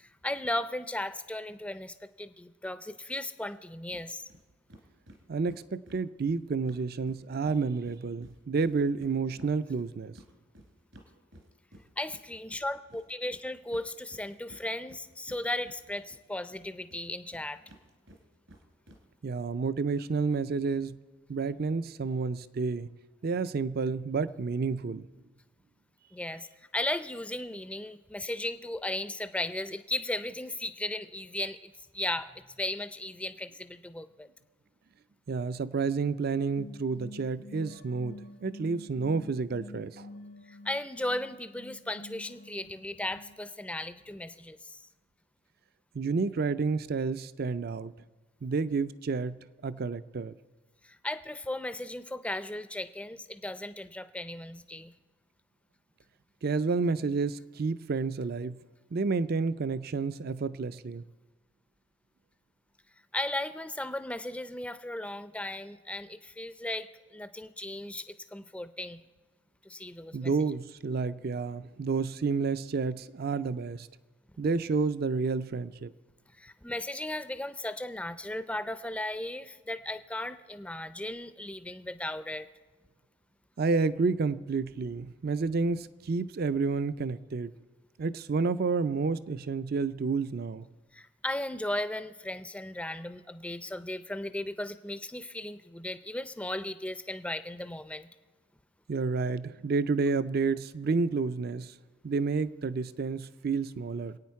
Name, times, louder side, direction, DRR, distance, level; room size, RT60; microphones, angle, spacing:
voice 1, 0.0-4.2 12.0-17.6 26.1-26.5 26.7-34.3 40.5-44.8 50.8-54.9 63.1-69.0 69.6-70.3 76.4-82.5 90.9-98.1, left 1 dB, 5° left, 12 dB, 0.4 m, -36 dB
sound 1, 3.9-4.0 4.3-4.4 4.7-7.6 7.8-16.2 16.5-19.0, right 1 dB, 75° right, 2.9 m, -54 dB
voice 2, 5.3-10.1 19.2-21.0 21.3-22.9 23.2-25.0 35.3-40.1 45.9-47.9 48.4-50.3 56.4-58.6 58.9-61.0 70.1-73.9 74.4-75.9 83.6-87.5 88.0-90.7 98.9-101.7 102.0-104.2, right 4 dB, 50° right, 15 dB, 0.4 m, -30 dB
sound 2, 36.5-43.4, left 2 dB, 80° left, 1.1 m, -48 dB
26.5 x 9.0 x 4.7 m, 1.3 s
head